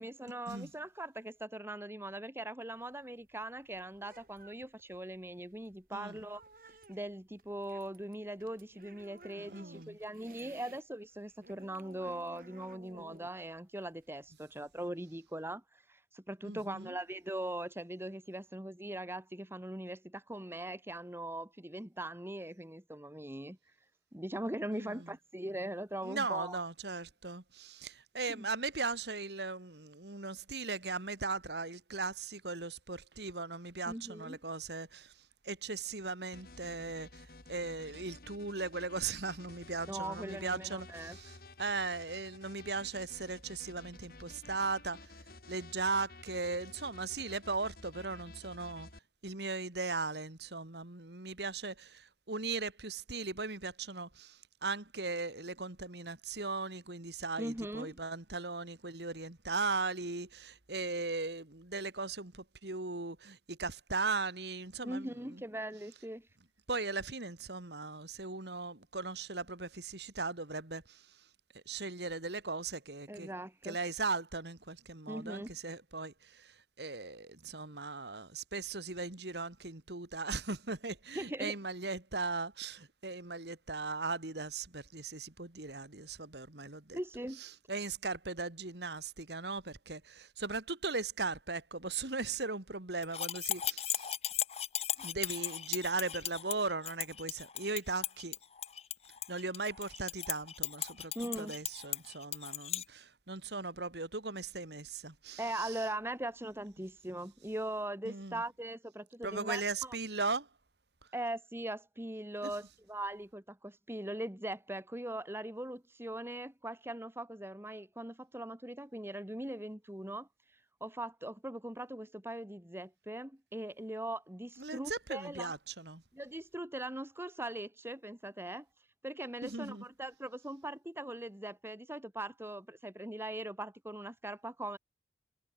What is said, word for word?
Mi sono, mi sono accorta che sta tornando di moda perché era quella moda americana che era andata quando io facevo le medie, quindi ti Mm, parlo del tipo duemiladodici duemilatredici, mm. quegli anni lì, e adesso ho visto che sta tornando di nuovo di moda e anch'io la detesto, cioè la trovo ridicola, soprattutto quando Mhm. la vedo, cioè vedo che si vestono così i ragazzi che fanno l'università con me, che hanno più di venti anni e quindi insomma mi, diciamo che non mi fa Mm. impazzire, lo trovo un No, po'... no, certo. E a me piace il- uno stile che è a metà tra il classico e lo sportivo, non mi piacciono le Mhm. cose eccessivamente, eh, il tulle, quelle cose là non mi piacciono, No, non mi quello nemmeno a piacciono, me. eh, eh, non mi piace essere eccessivamente impostata, le giacche, insomma sì, le porto, però non sono il mio ideale, insomma, mi piace unire più stili, poi mi piacciono anche le contaminazioni, quindi sai, tipo i Mhm. pantaloni, quelli orientali, e delle cose un po' più, i caftani, insomma, Mhm, mm, che belli, sì. poi alla fine, insomma, se uno conosce la propria fisicità dovrebbe eh, scegliere delle cose che, che- che la Esatto. esaltano in qualche modo, anche Mhm. se poi, eh, insomma, spesso si va in giro anche in tuta e in maglietta, e in maglietta Adidas, per dire, se si può dire Adidas, vabbè, ormai l'ho Sì, detto, sì. e in scarpe da ginnastica, no? Perché soprattutto le scarpe, ecco, possono essere un problema quando si devi girare per lavoro, non è che puoi... sa- Io i tacchi non li ho mai portati tanto, ma soprattutto Mm. adesso, insomma, non, non sono proprio... Tu come stai messa? Eh, allora, a me piacciono tantissimo. Io Mm. d'estate, soprattutto Proprio quelli a d'inverno, spillo? eh sì, a spillo, stivali col tacco a spillo, le zeppe. Ecco, io la rivoluzione qualche anno fa, cos'è? Ormai quando ho fatto la maturità, quindi era il duemilaventuno, ho fatto, ho proprio comprato questo paio di zeppe e le ho Le zeppe mi distrutte, la- piacciono. le ho distrutte l'anno scorso a Lecce, pensa te, perché me le sono portate, proprio sono partita con le zeppe. Di solito parto, pre- sai, prendi l'aereo, parti con una scarpa comoda.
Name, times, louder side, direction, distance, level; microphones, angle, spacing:
voice 1, 0.0-6.4 6.9-15.6 15.9-23.6 24.1-26.6 28.3-28.5 33.9-34.4 39.9-41.4 57.4-58.0 64.8-66.3 73.1-73.8 75.1-75.5 81.1-81.6 86.9-87.4 101.2-101.6 105.4-110.0 111.1-120.3 120.8-125.5 126.1-128.7 129.0-134.8, right 1 dB, 15° right, 1.9 m, -41 dB
sound 1, 2.7-10.8 11.1-14.9, right 2 dB, 50° right, 5.7 m, -56 dB
voice 2, 5.9-6.2 9.4-10.0 16.4-16.9 24.7-25.1 26.0-35.1 35.4-45.1 45.5-48.9 49.2-65.4 66.7-71.0 71.5-73.3 73.6-87.0 87.4-94.1 95.0-98.4 99.3-105.8 108.0-108.4 109.2-110.5 112.4-112.5 124.6-126.0 129.4-129.8, right 3 dB, 75° right, 2.6 m, -38 dB
sound 2, 36.3-49.0, left 2 dB, 55° left, 2.4 m, -53 dB
sound 3, 93.0-102.8, left 11 dB, 35° left, 1.0 m, -37 dB
head